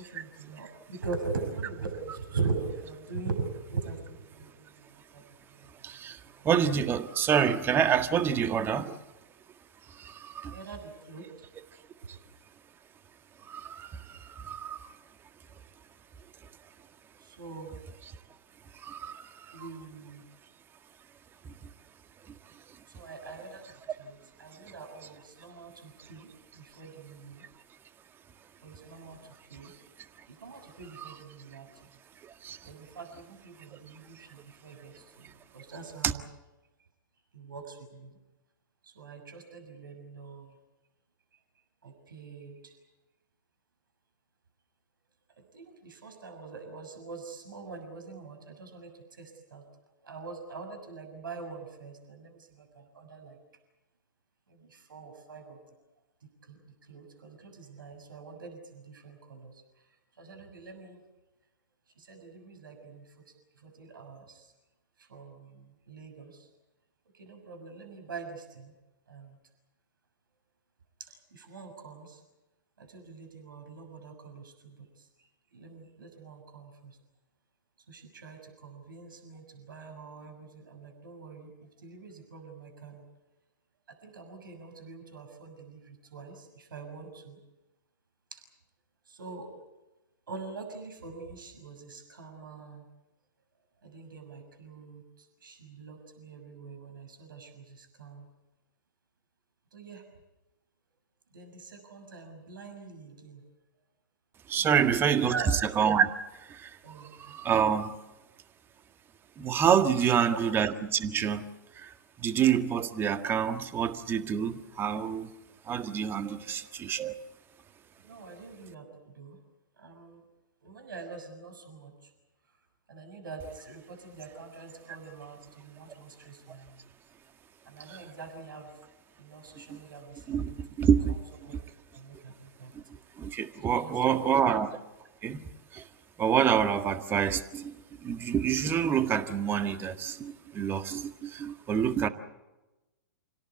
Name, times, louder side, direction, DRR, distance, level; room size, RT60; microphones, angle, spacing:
voice 1, 0.0-5.2 5.5-5.7 6.4-6.5 10.4-11.3 17.2-17.8 19.5-20.2 22.9-23.7 24.0-27.4 28.6-29.7 30.3-31.7 32.6-36.2 37.3-38.2 38.8-40.5 41.8-42.7 45.5-49.6 50.0-53.4 54.5-55.6 56.4-59.5 60.2-61.0 62.0-63.0 63.6-64.5 65.0-66.5 67.1-68.7 69.1-69.3 71.0-72.2 72.8-74.8 75.5-77.0 77.9-81.5 81.8-83.0 83.9-87.4 88.3-88.4 89.1-89.5 90.3-92.8 93.8-95.0 95.4-98.3 99.7-100.1 101.3-103.4 104.5-105.5 106.8-107.4 110.0-110.4 116.2-116.5 118.0-119.4 119.8-120.2 120.6-122.1 122.9-126.8 127.6-128.7 129.2-130.5 131.4-131.6 131.9-132.7 133.7-134.5, right 4 dB, 75° right, 4 dB, 6.4 m, -42 dB
voice 2, 5.8-6.2 6.4-9.0 9.9-10.6 12.1-12.2 13.5-14.9 18.7-19.7 22.3-22.4 30.9-31.2 32.2-32.6 104.5-106.1 106.5-108.0 109.4-111.5 111.7-115.3 115.7-117.1 127.9-128.0 129.7-129.8 130.3-131.1 131.4-131.5 132.7-132.8 133.2-134.8 135.2-135.9 136.2-137.8 138.0-142.1, right 8 dB, 20° right, 9 dB, 1.7 m, -28 dB
29.0 x 17.5 x 8.2 m, 1.0 s
hypercardioid pair, 120°, 11 cm